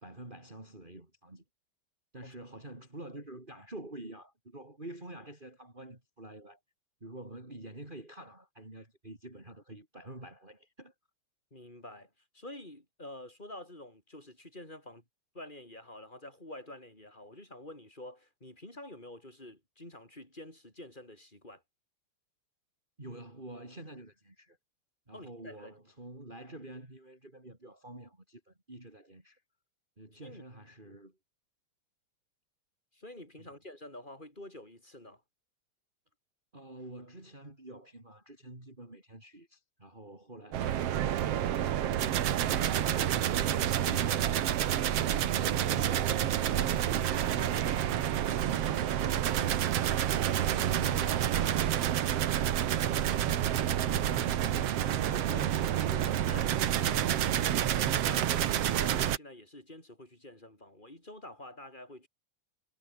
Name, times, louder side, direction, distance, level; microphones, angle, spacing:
voice 1, 0.0-1.4 2.1-6.6 7.0-10.9 23.0-24.6 25.1-29.4 30.0-31.2 33.4-33.5 36.5-44.4 49.0-52.0, right 1 dB, 15° right, 4.9 m, -47 dB
voice 2, 11.5-15.0 15.3-21.6 25.1-25.7 30.2-30.4 30.8-31.0 32.9-35.2 45.7-48.0 52.9-62.1, left 1 dB, 15° left, 7.9 m, -48 dB
sound 1, 40.5-59.2, right 11 dB, 60° right, 2.2 m, -29 dB
omnidirectional pair, 3.3 m